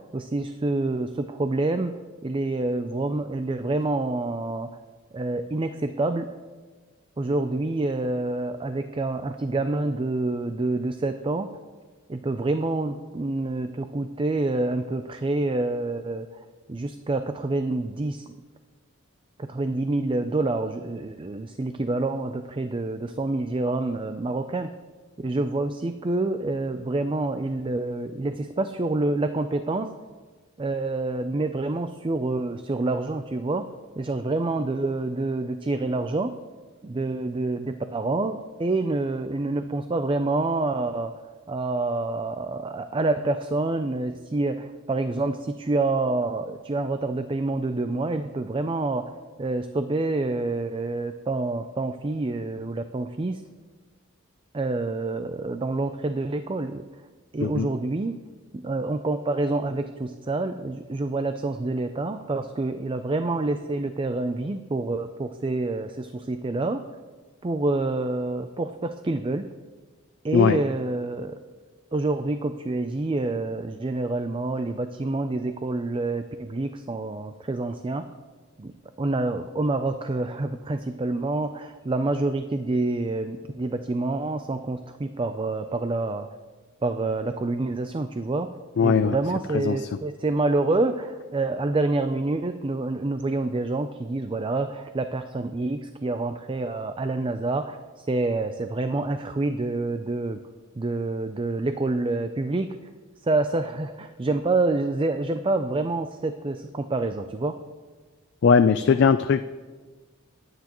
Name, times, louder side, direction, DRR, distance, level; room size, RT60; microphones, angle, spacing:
voice 1, 0.0-4.7 5.1-6.3 7.2-11.5 12.1-16.3 16.7-18.4 19.4-24.7 25.2-29.9 30.6-33.6 34.0-36.3 36.8-41.1 41.5-49.1 49.4-53.4 54.5-56.8 57.3-58.2 58.5-66.8 67.4-69.5 70.2-71.4 71.9-78.1 78.6-86.3 86.8-88.5 88.8-100.4 100.8-102.7 103.2-107.6, right 2 dB, 25° right, 9 dB, 0.4 m, -27 dB
voice 2, 88.8-89.2 89.6-89.9 108.4-109.4, left 6 dB, 60° left, 10 dB, 0.4 m, -19 dB
22.5 x 9.3 x 3.0 m, 1.4 s
head